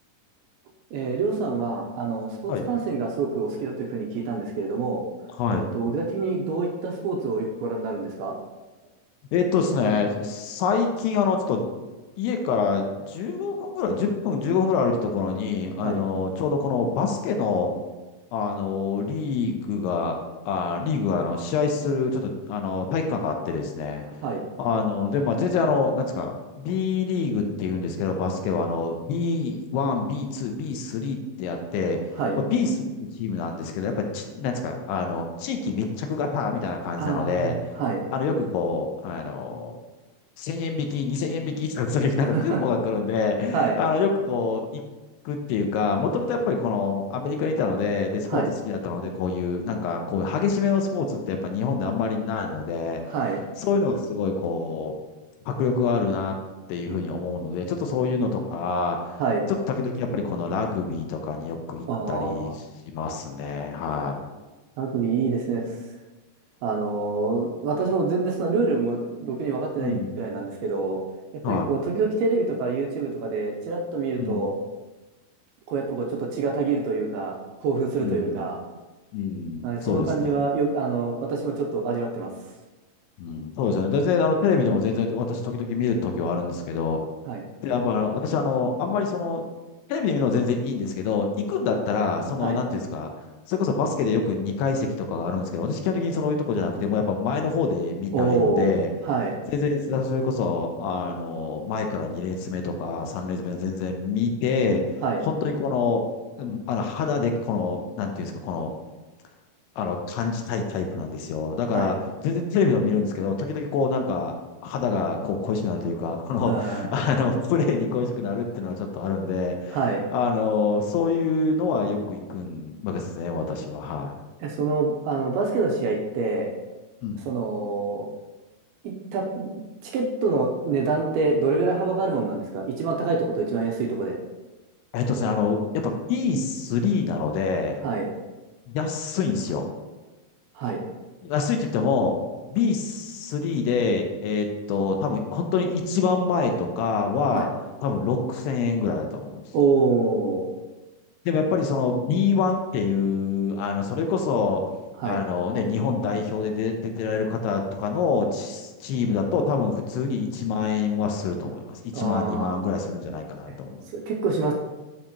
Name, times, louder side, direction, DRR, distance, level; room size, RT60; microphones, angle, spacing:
voice 1, 0.9-5.0 5.5-8.4 15.8-16.0 24.2-24.5 32.2-32.4 37.0-38.1 42.3-42.6 43.5-43.8 48.3-48.5 53.0-53.4 59.2-59.5 61.9-62.5 64.8-65.8 66.6-71.0 71.5-74.6 75.7-77.4 77.6-78.6 79.6-82.3 87.3-87.4 92.4-92.6 98.1-98.7 99.0-99.3 105.0-105.2 111.7-112.0 116.4-116.9 119.7-120.0 124.4-126.5 127.2-128.1 128.8-129.5 129.8-134.2 137.8-138.1 140.6-140.8 147.3-147.5 149.5-150.5 155.0-155.2 161.9-162.7 163.5-163.6 163.9-164.5, right 4 dB, 85° right, 0 dB, 2.5 m, -26 dB
voice 2, 9.3-11.7 12.2-17.7 18.3-20.2 20.5-24.1 24.6-32.0 32.4-37.6 38.1-39.8 40.4-44.8 45.3-53.0 53.6-54.9 55.5-56.3 56.7-59.2 59.7-62.5 62.9-64.2 69.8-70.1 71.4-71.7 74.2-74.5 78.0-78.5 79.1-80.4 83.2-87.0 87.6-89.5 89.9-93.1 93.5-98.9 99.5-104.8 105.2-106.1 106.4-108.7 109.8-112.0 112.2-114.3 114.6-119.8 120.1-124.2 127.0-127.2 134.9-137.8 138.7-139.7 141.2-142.2 142.5-147.5 147.8-149.4 151.3-154.6 155.0-163.8, left 5 dB, 85° left, 4 dB, 2.8 m, -26 dB
11.5 x 4.4 x 2.9 m, 1.2 s
omnidirectional pair, 4.6 m